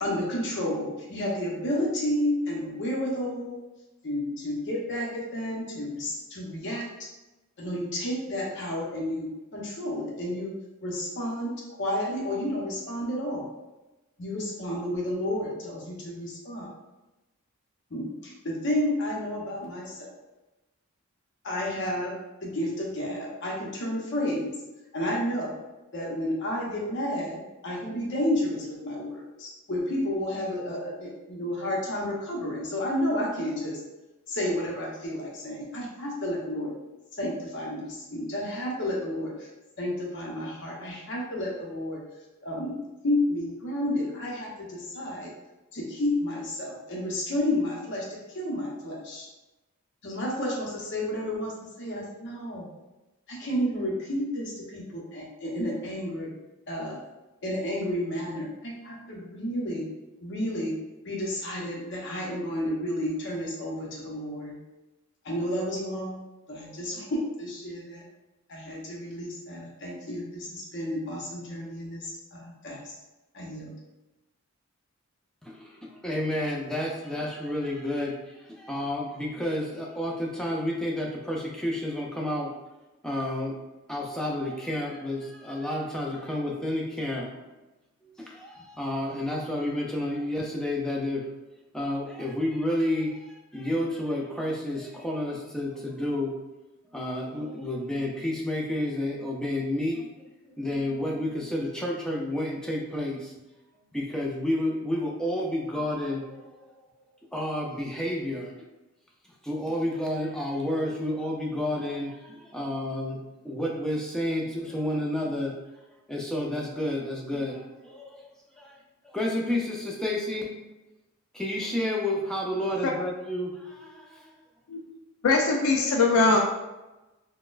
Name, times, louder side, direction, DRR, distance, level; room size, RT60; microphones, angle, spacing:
voice 1, 0.0-3.6 4.0-6.8 7.6-10.5 10.8-13.5 14.2-16.7 17.9-20.1 21.4-22.1 22.4-24.5 24.9-25.6 25.9-33.8 34.3-36.7 37.2-39.5 39.8-42.0 42.4-42.8 43.0-45.3 45.7-49.3 50.0-51.5 51.8-52.7 53.3-56.3 56.7-57.0 57.4-59.9 60.2-60.7 61.1-64.5 65.2-66.2 66.5-68.0 68.5-72.9 73.3-73.7, left 1 dB, 55° left, -3 dB, 0.8 m, -31 dB
voice 2, 75.4-82.5 83.0-83.6 83.9-87.5 88.2-91.3 91.7-96.3 96.9-103.3 103.9-106.5 107.3-108.5 109.4-115.5 116.1-118.2 118.6-118.7 119.0-120.5 121.3-124.3, left 1 dB, 5° left, -2 dB, 0.4 m, -30 dB
voice 3, 125.2-126.4, left 3 dB, 80° left, 1 dB, 0.4 m, -21 dB
4.0 x 2.2 x 2.4 m, 1.0 s
head